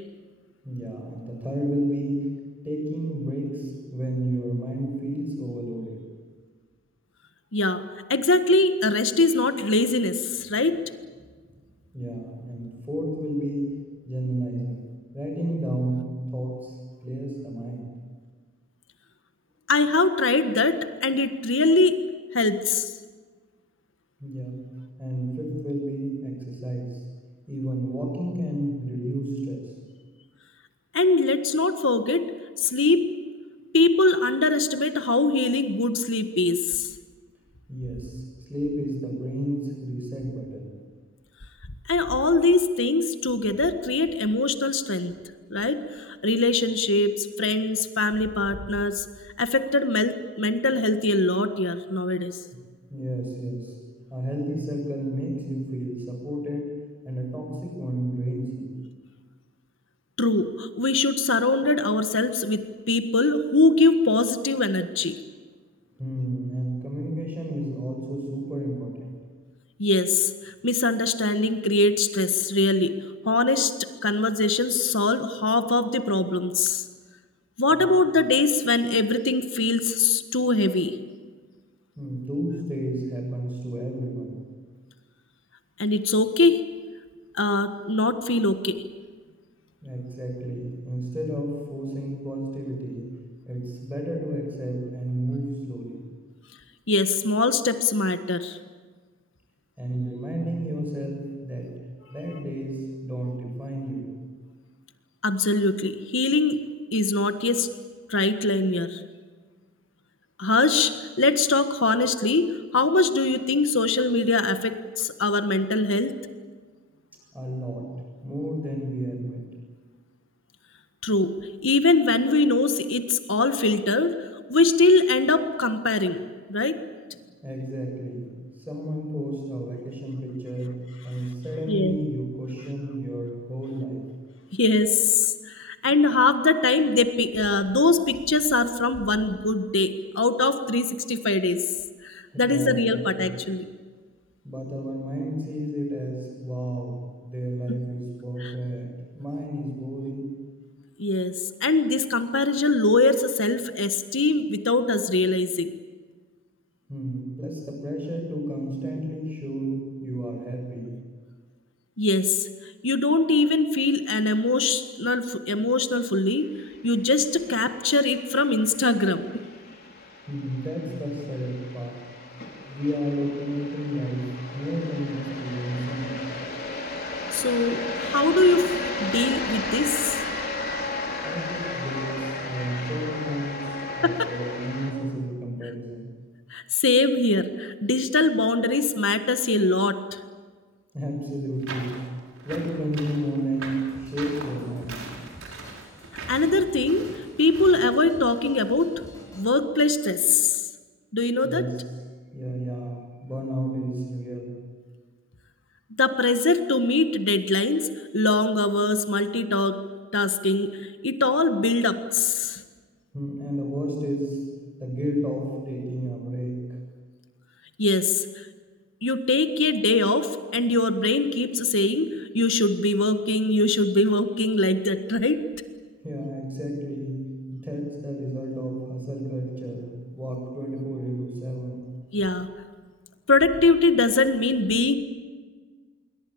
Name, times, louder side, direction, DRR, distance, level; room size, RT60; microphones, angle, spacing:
voice 1, 0.6-2.3 2.6-6.0 11.9-13.7 14.0-14.8 15.1-16.8 17.0-17.9 24.2-24.6 25.0-27.0 27.5-29.7 37.7-38.2 38.5-40.7 52.5-52.6 52.9-53.8 54.1-56.7 57.0-58.7 66.0-69.2 77.7-77.9 82.0-84.4 89.8-93.1 93.5-96.0 99.8-101.7 102.1-104.2 117.3-117.9 118.2-119.4 127.4-128.4 128.7-134.0 142.3-143.1 144.4-147.0 147.2-150.3 156.9-161.0 170.3-172.1 172.6-176.2 181.2-186.2 190.9-192.0 192.4-195.0 201.4-201.8 202.3-204.6 213.1-214.4 214.8-216.8 226.0-231.9, right 1 dB, 10° right, 0 dB, 7.6 m, -31 dB
voice 2, 7.5-7.8 8.1-10.9 19.7-22.0 22.3-22.9 30.9-32.3 32.6-33.1 33.7-36.9 41.9-45.1 45.5-49.0 49.4-52.3 60.2-62.6 62.9-65.2 69.8-73.0 73.2-76.8 77.6-80.9 85.8-86.7 87.3-88.8 96.9-98.6 105.2-107.7 108.1-109.0 110.4-116.1 121.0-121.3 121.6-124.2 124.5-126.2 126.5-126.8 131.7-132.0 134.5-141.6 142.0-143.7 148.4-148.5 151.0-155.7 162.0-162.4 162.8-166.5 166.8-169.3 177.3-178.7 179.0-180.1 184.0-184.3 186.5-190.2 196.3-198.9 199.3-200.5 201.1-201.6 206.0-209.8 210.1-212.6 217.8-218.2 219.0-225.5 232.1-232.5 233.3-235.0, left 3 dB, 65° left, 9 dB, 1.6 m, -22 dB
sound 1, 166.6-184.9, left 2 dB, 45° left, 4.3 m, -34 dB
sound 2, 191.6-197.8, right 3 dB, 80° right, 5.5 m, -39 dB
Drum kit / Drum, 193.9-199.5, equal, 15° left, 5.9 m, -48 dB
27.0 x 23.0 x 8.8 m, 1.5 s
head